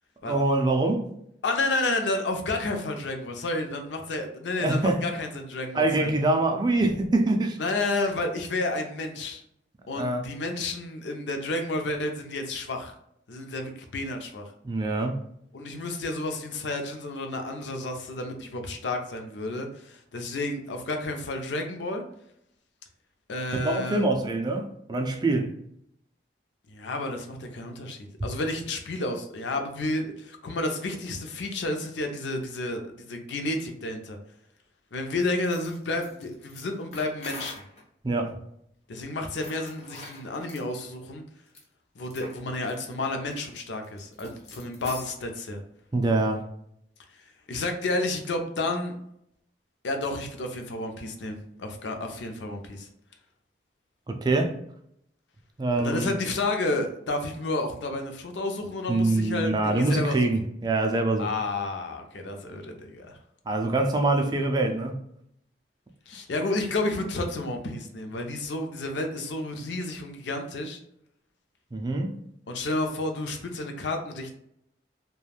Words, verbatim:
Und warum? Ah, nein, nein, nein, dann auf gar keinen Fall Dragon Ball. Sorry, dann macht's ja. Nee, nee, dann macht gar keinen Sinn, Dragon Ball zu sein. Genkidama, ui. Nein, nein, nein, weil ich wäre ja ein Mensch. Und die Menschen in der Dragon Ball Welt sind jetzt schwach. Sie sind ja wirklich behindert schwach. Ja. Und ich müsste ja sowas wie ein Saiyajin oder eine andere Rasse, damit ich überhaupt stark sein würde. Deswegen auf gar keinen Fall Dragon Ball. Du kannst auch einen Film auswählen, ne? Oder ein Spiel. Ja, aber das macht ja keinen Unterschied. Also wenn ich ein Spiel aus... Ja, aber wir... Guck mal, das wichtigste Feature ist ja diese, diese, diese Genetik dahinter. Wenn wir denken, dann sind, bleib, wir sind und bleiben Menschen. Ja. Deswegen macht es ja mehr Sinn, sich ein Anime auszusuchen, wo, der, wo man ja als normaler Mensch schon stark ist. Also von den Basis-Stats her. Ja. Ich sag dir ehrlich, ich glaube dann... Ja doch, ich würde auf jeden Fall One Piece nehmen. Auf, auf jeden Fall One Piece. Okay. Ähm, dann ist halt die Frage, darf ich mir auch dabei eine Frucht aussuchen oder muss ich halt... Na, du musst sie kriegen. So? Ja, selber so. Ah, okay, das ist irre, Digga. Also ganz normale, faire Welt, ne? Ja gut, ich glaube, ich würde trotzdem One Piece nehmen, weil die ist so, diese Welt ist so riesig und gigantisch. Mhm. Und stell dir mal vor, du spielst deine Karten richtig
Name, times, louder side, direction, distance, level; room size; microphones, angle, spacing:
voice 1, 0.2-1.1 4.6-5.0 5.7-7.6 10.0-10.3 14.6-15.2 23.5-25.5 38.0-38.4 45.9-46.4 54.1-54.6 55.6-56.1 58.9-61.3 63.5-65.0 71.7-72.2, right 2 dB, 25° right, 0.3 m, -25 dB
voice 2, 1.4-6.1 7.6-9.4 9.9-12.9 13.3-14.4 15.5-22.0 23.3-24.1 26.7-34.2 34.9-37.5 38.9-41.2 42.0-45.6 47.5-48.9 49.8-52.9 55.8-60.3 61.2-63.2 66.1-70.8 72.5-74.3, left 2 dB, 90° left, 0.5 m, -31 dB
sound 1, 35.3-37.8 39.3-40.6 41.5-41.6 42.1-42.4 42.7-42.8 43.1-45.2, left 2 dB, 35° left, 0.7 m, -44 dB
3.2 x 2.2 x 2.4 m
head